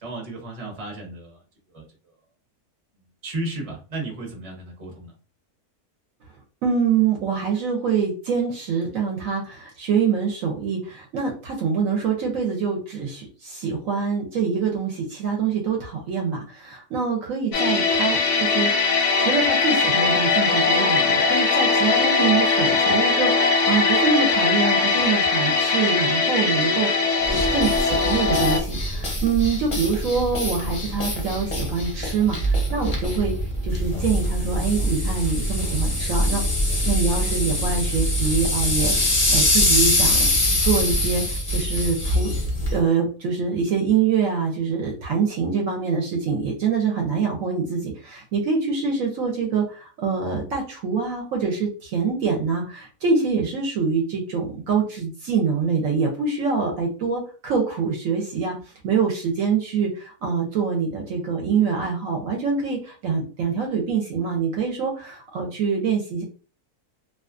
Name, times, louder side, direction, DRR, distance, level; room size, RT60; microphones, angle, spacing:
voice 1, 0.0-1.4 1.7-1.9 2.9-5.1, right 2 dB, 30° right, 0 dB, 0.7 m, -34 dB
voice 2, 6.6-18.7 19.2-33.3 33.6-36.4 36.8-40.3 40.6-42.3 42.7-58.6 58.8-66.2, right 5 dB, 65° right, 0 dB, 0.9 m, -25 dB
sound 1, 17.5-28.6, left 4 dB, 65° left, 0.8 m, -20 dB
sound 2, 27.2-42.8, left 1 dB, 40° left, 0.6 m, -23 dB
2.4 x 2.3 x 2.4 m, 0.37 s
omnidirectional pair, 1.6 m